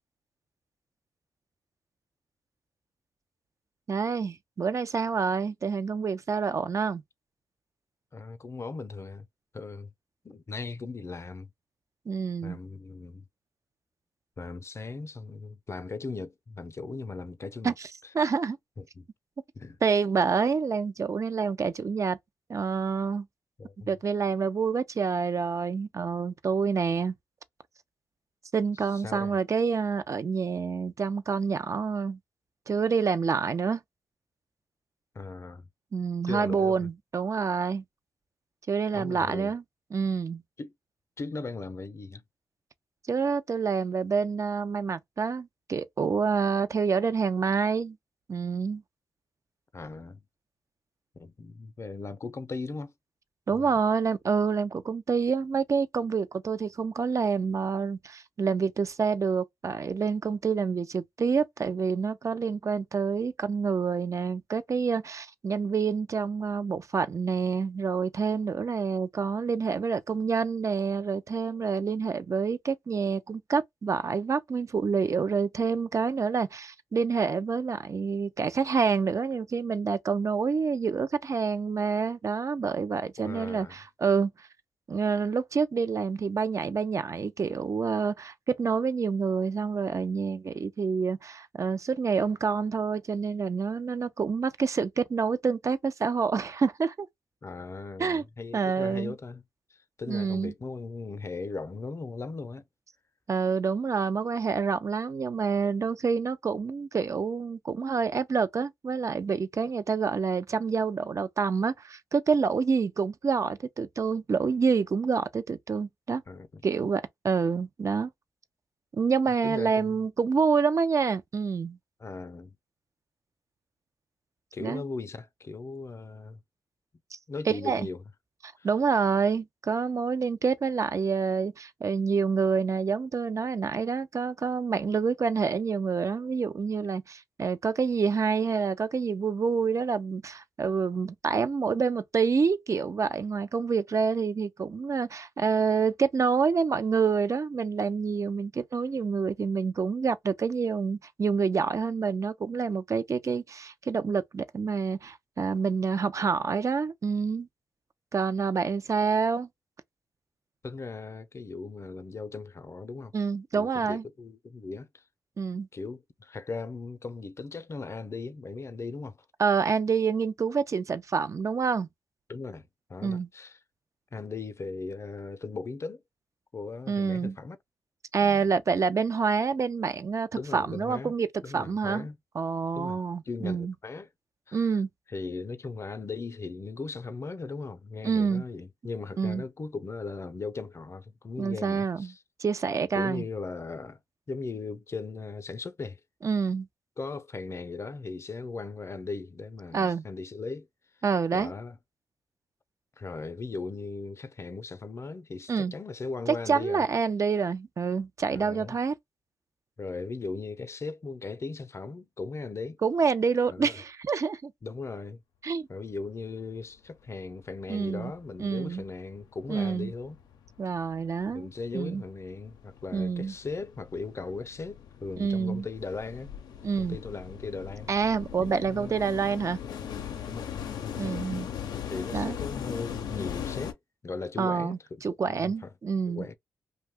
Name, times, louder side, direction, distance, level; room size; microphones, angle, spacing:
voice 1, 3.9-7.0 12.1-12.6 17.6-17.9 18.1-18.6 19.8-22.2 22.5-23.3 23.9-27.1 28.5-32.2 32.7-33.8 35.9-37.8 38.7-39.6 39.9-40.4 43.1-48.0 48.3-48.8 53.5-84.3 84.9-97.1 98.0-98.2 98.5-99.2 100.1-100.5 103.3-116.2 116.6-118.1 118.9-121.8 124.6-124.8 127.1-127.2 127.5-127.9 128.6-157.5 158.1-159.5 163.1-164.0 165.4-165.7 169.4-171.9 173.0-173.3 176.9-177.4 178.1-182.1 182.4-183.7 184.5-184.9 188.0-188.4 189.2-189.4 191.4-192.1 192.4-193.2 196.2-196.7 199.7-200.1 201.0-201.5 205.5-205.7 206.3-209.0 212.8-214.5 215.4-215.7 217.7-218.1 218.4-218.8 219.5-219.9 220.6-221.5 221.7-222.0 222.9-223.3 225.2-225.7 226.6-227.0 227.9-229.6 231.0-231.5 232.1-232.4 234.4-236.3, right 5 dB, 45° right, 0.5 m, -27 dB
voice 2, 8.1-9.3 9.5-9.9 10.2-11.5 12.4-13.2 14.4-17.7 18.8-19.1 19.6-19.8 23.6-23.9 28.9-29.3 35.1-35.7 36.3-36.9 38.9-39.5 40.6-40.7 41.2-42.2 49.7-50.2 51.2-52.9 53.5-53.8 83.2-83.8 97.4-99.4 99.7-102.6 116.3-116.6 119.4-120.0 122.0-122.6 124.5-126.4 127.3-128.0 128.6-128.7 160.6-163.1 163.6-165.0 165.7-169.2 172.3-173.6 174.1-176.0 176.5-177.6 178.2-178.5 180.3-181.1 181.4-182.2 182.7-183.0 183.3-184.1 184.5-184.8 185.1-192.2 192.9-194.0 194.3-196.0 197.0-200.7 201.3-201.8 203.0-206.8 208.3-208.8 209.8-212.8 213.5-213.8 214.6-215.2 215.7-220.2 221.3-226.3 226.8-227.9 228.4-228.9 230.3-230.5 231.9-233.8 234.0-235.7 236.1-236.3, left 4 dB, 40° left, 0.6 m, -38 dB
sound 1, 217.1-217.2 217.4-218.4 218.7-233.7, left 8 dB, 90° left, 0.5 m, -39 dB
2.6 x 2.2 x 3.4 m
cardioid pair, 55°, 7 cm